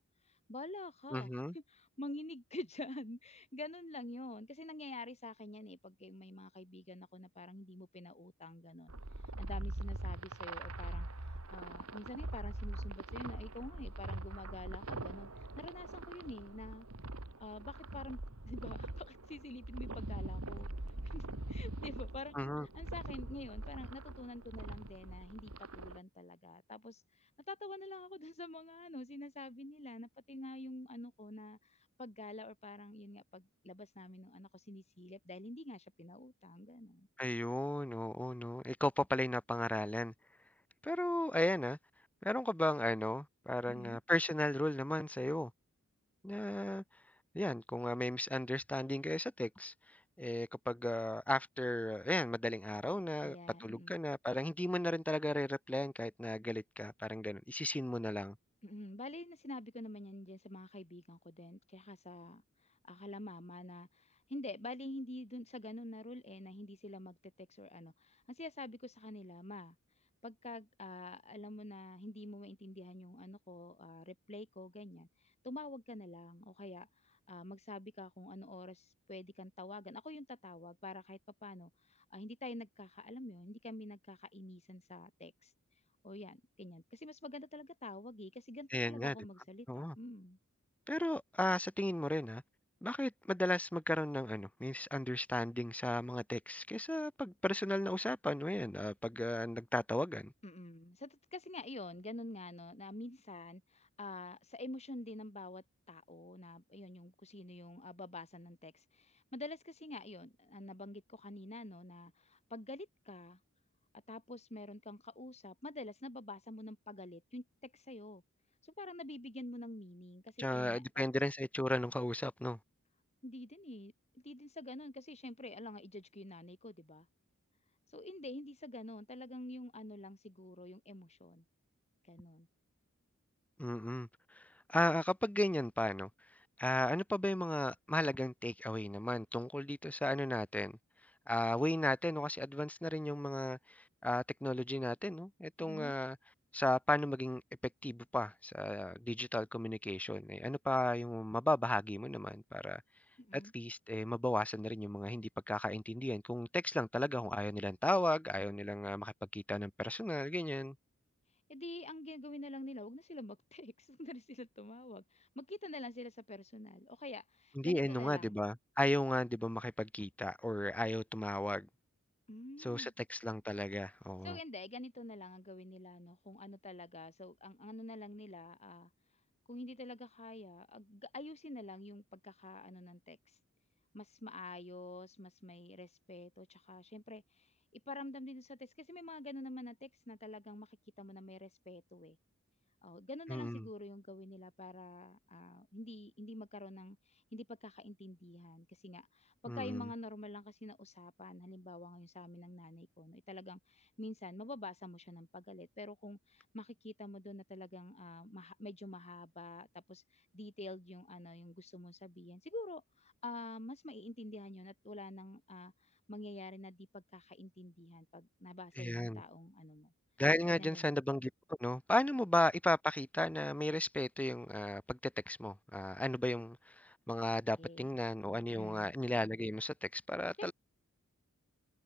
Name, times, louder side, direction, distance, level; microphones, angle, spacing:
voice 1, 0.2-16.9 17.4-18.2 18.5-37.1 43.7-44.0 53.2-54.0 58.6-85.5 86.0-90.4 100.4-113.4 114.1-118.2 118.6-121.2 123.2-127.1 127.9-131.4 132.0-132.5 145.6-145.9 153.2-153.5 161.3-168.4 172.3-172.9 174.2-178.9 179.5-183.4 183.9-187.6 187.9-192.2 192.8-219.9 220.6-221.0 227.6-227.9 228.5-228.9 230.4-230.5, left 2 dB, 30° left, 4.7 m, -48 dB
voice 2, 1.1-1.5 22.3-22.7 37.2-40.1 40.8-41.8 42.2-45.5 46.2-46.8 47.3-49.7 50.2-58.3 88.7-89.1 89.7-89.9 90.9-92.4 92.8-100.3 120.4-122.6 133.6-134.1 134.3-136.1 136.6-140.7 141.3-146.2 146.5-147.4 147.8-152.8 153.3-160.7 167.6-171.7 172.6-174.4 193.3-193.6 199.5-199.8 218.8-219.2 220.2-221.3 221.6-230.5, left 1 dB, 5° left, 0.9 m, -35 dB
sound 1, 8.9-26.0, right 2 dB, 80° right, 2.3 m, -43 dB
head